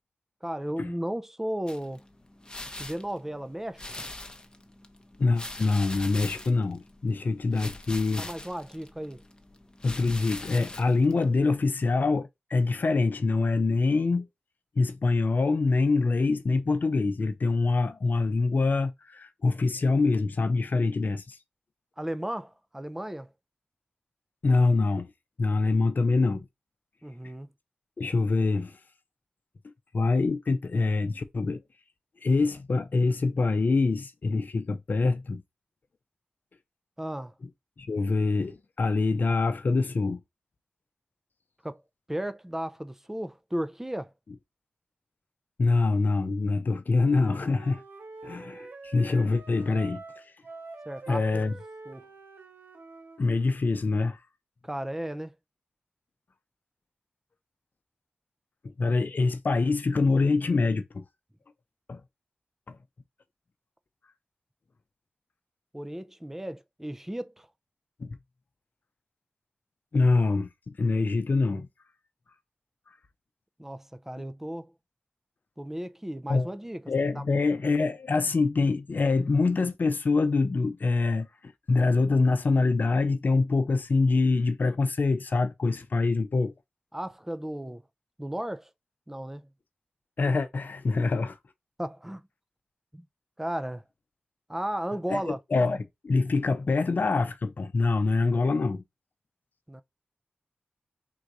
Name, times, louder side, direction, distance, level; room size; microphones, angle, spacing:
voice 1, 0.4-2.0 2.8-3.8 8.2-9.2 22.0-23.3 27.0-27.5 37.0-37.3 41.6-41.8 42.1-44.1 50.9-51.5 51.9-52.1 54.6-55.3 65.7-67.5 73.6-74.7 75.6-76.8 77.1-77.2 86.9-87.8 88.2-88.7 89.1-89.4 91.8-92.2 92.9-93.0 93.4-93.8 94.5-95.4 99.7-99.8, right 1 dB, 10° right, 0.5 m, -34 dB
trash rustling, 1.7-11.7, left 2 dB, 25° left, 0.8 m, -43 dB
voice 2, 5.2-8.3 9.8-14.3 14.8-21.4 24.4-25.1 25.4-26.5 28.0-28.7 29.9-31.6 32.2-35.4 37.8-40.2 45.6-47.8 48.2-50.0 51.1-51.5 53.2-54.2 58.6-61.0 61.9-62.0 68.0-68.2 69.9-71.7 76.3-76.5 76.9-81.3 81.7-86.5 90.2-91.4 95.1-98.8, left 3 dB, 60° left, 0.6 m, -25 dB
Wind instrument woodwind instrument, 47.0-53.2, right 3 dB, 75° right, 1.0 m, -46 dB
3.8 x 2.6 x 4.6 m
cardioid pair, 45°, 4 cm